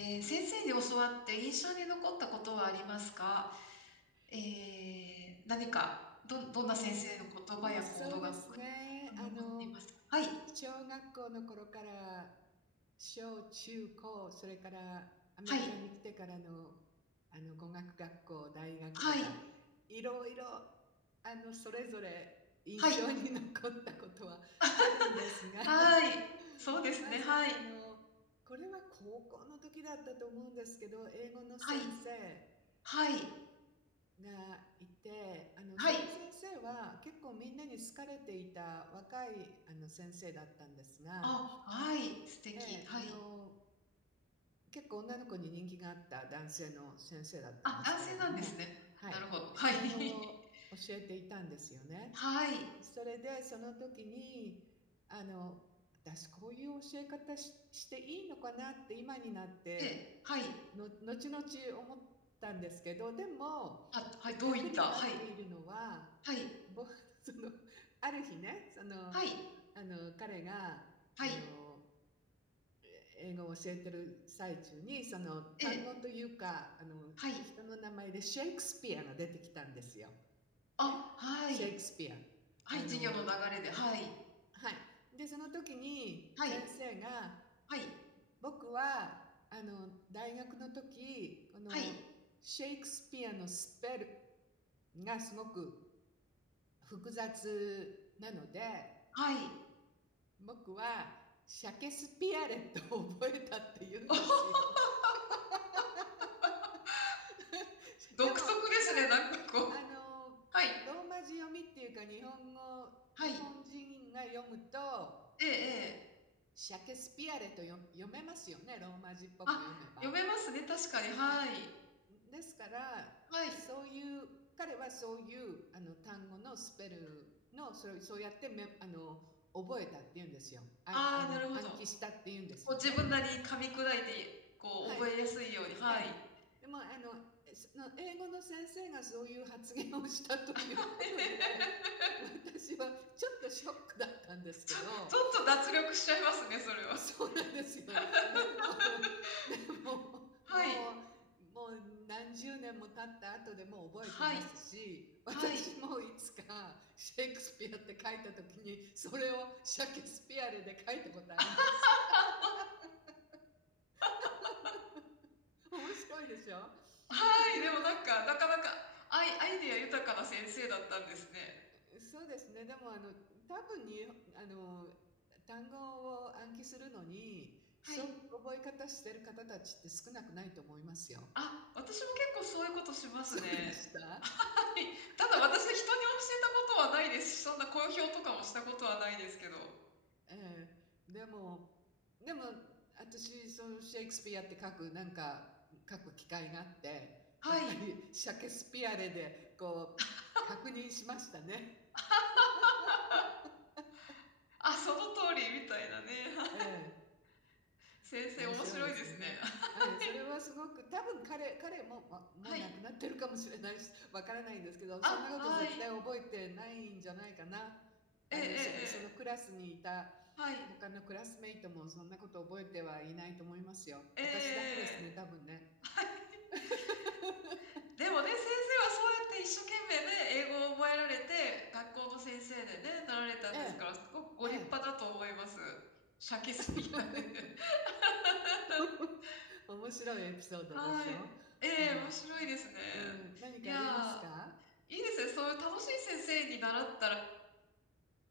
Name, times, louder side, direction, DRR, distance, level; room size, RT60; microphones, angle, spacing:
voice 1, 0.0-4.0 4.3-5.9 6.2-8.3 9.1-9.3 9.6-9.7 10.1-10.3 15.5-15.7 18.9-19.3 22.8-23.0 24.6-26.2 26.6-27.6 31.6-31.9 32.8-33.2 35.8-36.0 41.2-41.4 41.7-43.1 47.6-48.7 49.1-50.1 52.1-52.6 59.8-59.9 60.3-60.5 63.9-65.2 66.2-66.4 69.1-69.3 71.2-71.4 75.6-75.8 77.2-77.4 80.8-81.6 82.7-84.1 86.4-86.6 87.7-87.9 91.7-91.9 99.1-99.5 104.1-105.2 106.4-106.5 106.9-107.2 108.1-109.7 110.5-110.7 113.2-113.4 115.4-115.9 119.5-121.7 123.3-123.5 130.9-131.8 132.7-134.3 134.6-136.1 140.8-142.1 144.7-147.0 147.9-148.9 149.2-149.5 150.5-150.8 154.0-154.4 155.3-155.6 161.4-162.5 164.0-164.1 165.7-166.0 167.1-171.5 177.8-178.0 181.4-181.5 181.9-183.7 184.2-189.7 197.4-197.7 200.0-200.5 201.9-203.3 204.0-204.2 204.6-206.7 207.8-210.1 212.4-212.7 215.0-215.8 218.3-219.0 220.4-220.7 224.2-225.0 225.8-226.1 226.6-226.7 228.0-235.7 236.2-236.9 237.6-238.8 239.3-239.4 240.7-241.2 241.6-243.1 243.6-244.2 244.9-247.1, left 4 dB, 65° left, 5 dB, 2.0 m, -36 dB
voice 2, 6.6-9.9 10.5-12.3 13.0-15.1 15.4-16.8 17.3-19.3 19.9-20.6 21.2-22.3 22.7-26.2 26.4-28.0 28.5-32.4 34.2-41.3 42.5-43.6 44.7-48.5 49.0-49.2 49.7-50.3 50.7-52.1 52.9-54.6 55.1-55.6 56.1-60.0 60.7-62.1 62.4-63.8 64.3-66.1 66.7-69.2 69.7-70.8 71.2-71.8 72.8-77.2 77.6-80.1 80.8-81.0 81.5-82.2 82.7-83.3 84.5-87.4 88.4-89.2 89.5-92.0 92.4-94.1 94.9-95.8 96.8-98.9 100.4-101.1 101.5-104.5 105.3-106.5 107.2-108.5 108.8-109.1 109.7-110.4 110.8-112.9 113.2-115.2 116.6-120.1 121.2-121.4 122.1-123.1 123.5-129.2 129.5-133.0 134.8-135.1 135.9-136.1 136.6-141.7 142.2-145.1 146.9-149.1 149.5-155.0 155.3-161.7 162.2-163.4 164.0-165.0 165.7-167.1 167.6-168.0 171.9-174.9 175.3-177.5 177.8-181.3 183.2-184.3 185.3-185.4 190.3-190.7 191.1-191.6 192.2-197.1 197.5-200.0 200.4-201.7 202.5-203.2 203.8-204.2 205.9-206.2 206.5-206.9 208.4-209.4 209.7-217.8 218.3-220.1 220.7-224.0 224.3-225.6 226.5-227.9 228.2-228.3 233.5-233.8 234.4-234.7 236.6-237.6 238.8-239.2 239.5-242.5 242.9-244.5, right 1 dB, 20° right, 7 dB, 1.0 m, -47 dB
16.0 x 9.8 x 5.9 m, 1.0 s
head